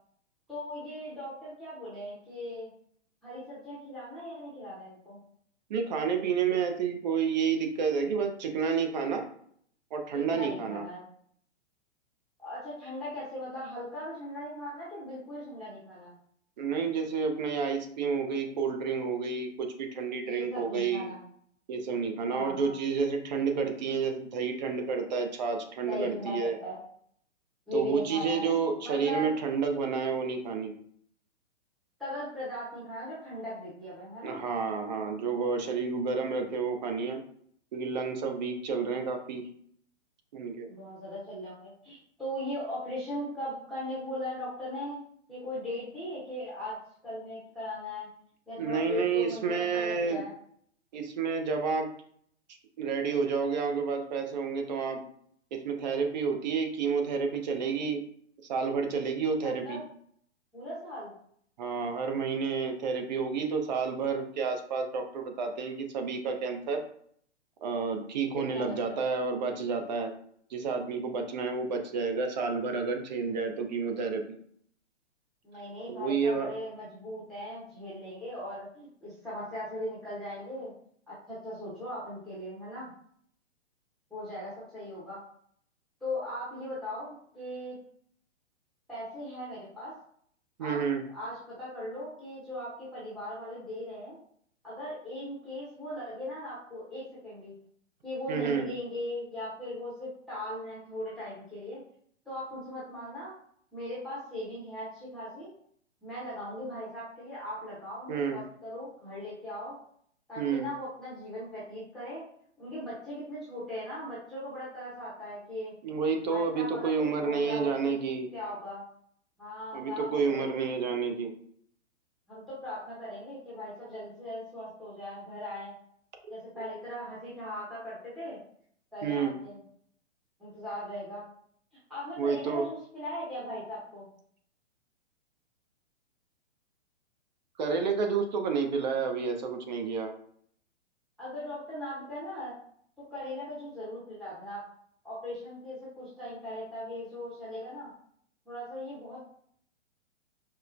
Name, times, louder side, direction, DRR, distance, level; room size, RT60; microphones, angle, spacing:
voice 1, 0.5-2.7 3.2-5.2 10.3-11.0 12.4-16.1 20.2-21.2 22.3-22.7 25.9-26.8 27.7-29.3 32.0-34.4 40.7-45.0 45.3-46.8 47.0-48.1 48.5-50.3 59.6-59.8 60.5-61.1 68.5-69.0 75.4-80.7 81.1-82.9 84.1-85.2 86.0-87.8 88.9-89.9 90.6-94.2 94.6-97.5 98.0-101.8 102.3-103.3 103.7-105.5 106.0-109.8 110.3-112.2 112.6-115.7 116.3-116.9 117.2-118.0 118.3-118.8 119.4-120.5 122.3-125.7 126.3-128.4 128.9-129.6 130.4-131.2 131.9-134.1 141.2-142.5 143.1-144.6 145.0-147.9 148.5-149.3, left 1 dB, ahead, -9 dB, 0.8 m, -39 dB
voice 2, 5.7-9.2 9.9-10.9 16.6-21.1 21.7-26.6 27.7-30.7 34.2-37.2 37.7-39.4 40.3-40.7 48.6-50.2 50.9-51.9 52.8-55.0 55.5-58.0 58.5-59.8 61.6-66.8 67.6-70.1 70.5-74.4 75.9-76.5 90.6-91.0 98.3-98.7 108.1-108.4 110.4-110.7 115.8-118.3 119.7-121.3 129.0-129.3 132.2-132.6 137.6-140.1, right 5 dB, 40° right, 5 dB, 0.5 m, -30 dB
4.7 x 2.0 x 2.5 m, 0.63 s
figure-of-eight pair, 120°, 36 cm